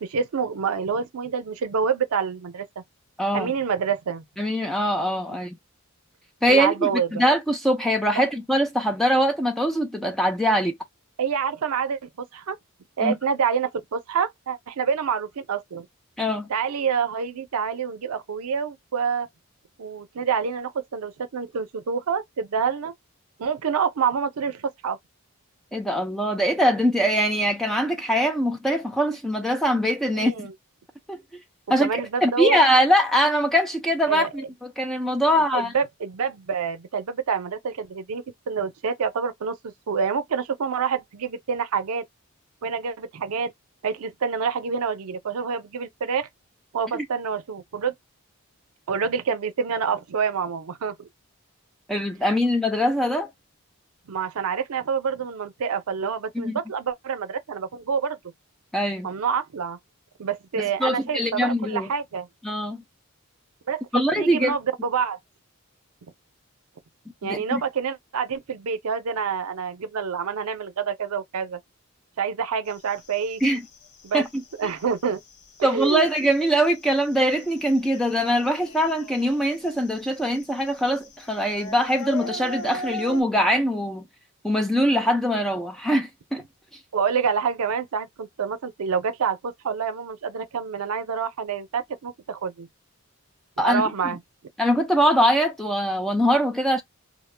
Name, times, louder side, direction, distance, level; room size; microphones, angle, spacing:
voice 1, 0.0-2.7 3.3-4.2 6.5-7.2 8.2-8.3 11.2-12.6 13.0-15.9 16.5-19.3 19.8-22.9 23.4-25.0 30.1-30.5 31.8-32.6 34.1-34.3 35.3-42.0 42.6-43.5 43.8-46.3 46.7-47.9 48.9-51.1 54.1-58.2 59.0-59.8 60.2-62.3 63.7-63.9 64.2-65.2 67.2-71.6 72.2-73.4 74.0-74.2 74.6-75.2 75.6-76.0 86.9-92.7 93.6-94.2, right 6 dB, 80° right, 0.5 m, -27 dB
voice 2, 3.2-3.5 4.4-5.6 6.4-10.7 13.0-13.2 16.2-16.5 25.7-30.5 31.1-31.4 31.7-34.4 34.8-35.7 46.9-47.1 51.9-53.3 56.3-56.6 58.7-59.1 60.6-61.9 62.4-62.8 63.9-64.6 67.2-67.6 73.4-73.6 74.1-74.3 75.6-84.0 84.4-86.4 93.6-93.9 94.6-96.8, equal, ahead, 0.3 m, -22 dB
sound 1, 72.7-83.2, left 2 dB, 80° left, 0.6 m, -39 dB
2.1 x 2.0 x 3.1 m
head